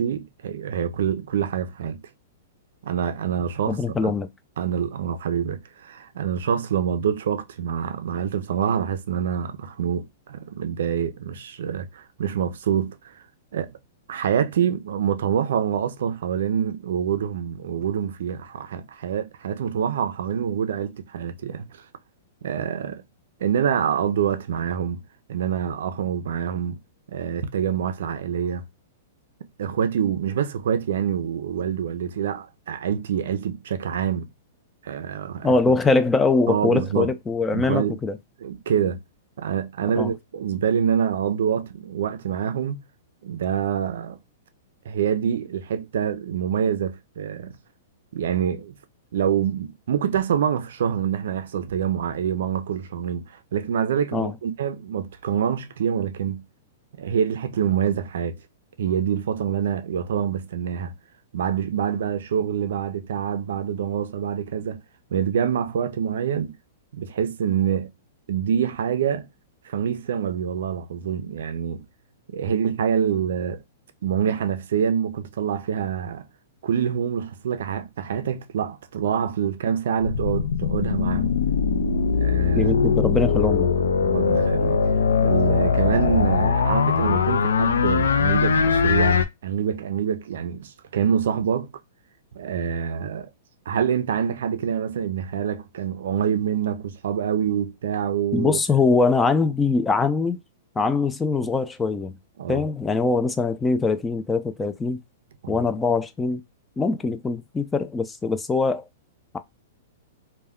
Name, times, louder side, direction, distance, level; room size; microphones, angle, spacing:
voice 1, 0.0-2.0 2.8-4.1 4.6-13.1 13.5-13.7 14.1-21.7 22.4-23.0 23.4-25.0 25.3-26.8 27.1-28.7 29.6-34.3 34.8-35.6 36.5-37.1 37.5-38.0 38.4-39.0 39.4-42.8 43.2-44.2 44.9-47.6 48.1-48.7 49.1-56.4 57.0-58.4 58.8-60.9 61.3-64.8 65.1-66.6 66.9-67.9 68.3-69.3 69.6-71.8 72.3-73.6 74.0-76.3 76.6-81.4 82.2-82.7 84.0-84.8 85.2-91.7 92.3-93.3 93.7-98.6 102.4-102.6 105.4-105.6, right 8 dB, 75° right, 0.4 m, -26 dB
voice 2, 3.7-4.3 35.4-38.2 40.0-40.1 54.1-54.3 82.5-83.7 98.3-100.4 100.8-102.2 102.5-105.0 105.5-106.4 106.8-108.9, left 4 dB, 15° left, 0.3 m, -22 dB
sound 1, 80.0-89.2, left 6 dB, 85° left, 0.4 m, -21 dB
2.2 x 2.2 x 3.4 m
hypercardioid pair, 130°, 0 cm